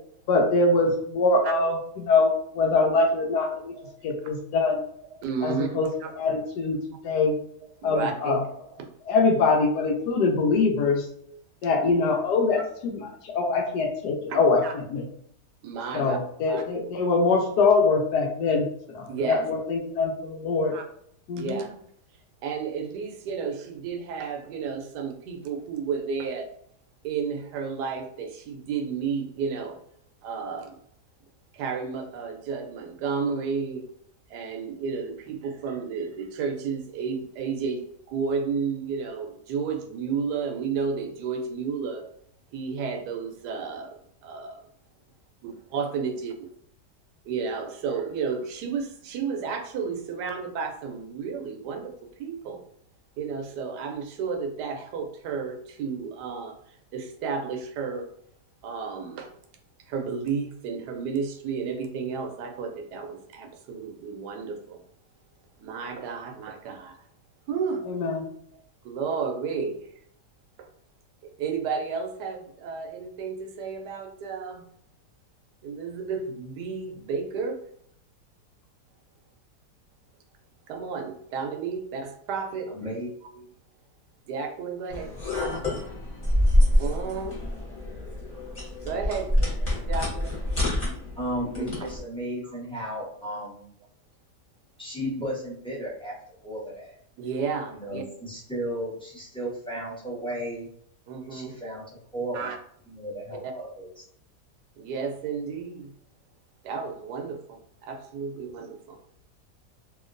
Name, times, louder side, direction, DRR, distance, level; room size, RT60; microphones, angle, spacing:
voice 1, 0.3-3.7 4.0-4.8 5.4-5.9 6.2-6.8 7.0-7.3 7.8-8.4 9.1-11.1 11.6-14.6 14.9-15.1 15.9-20.7 21.3-21.6 67.9-68.3, left 3 dB, 75° left, 1 dB, 1.3 m, -23 dB
voice 2, 5.2-6.3 7.8-8.4 12.1-12.2 14.3-14.7 15.6-16.2 16.5-16.6 19.1-19.4 20.7-20.8 21.4-21.7 22.4-26.4 27.0-29.8 30.2-30.7 31.6-33.8 34.3-37.8 38.1-42.0 42.5-43.9 44.2-44.6 45.4-46.3 47.3-51.9 52.2-52.6 53.2-56.5 56.9-58.0 58.6-59.3 59.9-64.8 65.6-66.9 67.5-67.8 68.9-69.7 71.4-74.6 75.6-77.6 80.7-82.7 84.3-85.1 86.8-87.3 88.9-89.3 89.9-90.4 97.2-98.0 101.1-101.5 102.3-102.6 104.8-105.9 106.6-107.4 107.9-108.8, right 5 dB, 80° right, 4 dB, 1.2 m, -32 dB
voice 3, 82.7-83.1 91.2-93.6 94.8-96.1 96.4-96.9 97.7-100.7 101.2-101.8 102.1-102.5 102.9-103.9, equal, 5° left, -6 dB, 0.7 m, -34 dB
sound 1, 84.9-92.0, left 1 dB, 30° left, 1.2 m, -26 dB
3.0 x 2.8 x 2.5 m, 0.66 s
omnidirectional pair, 1.8 m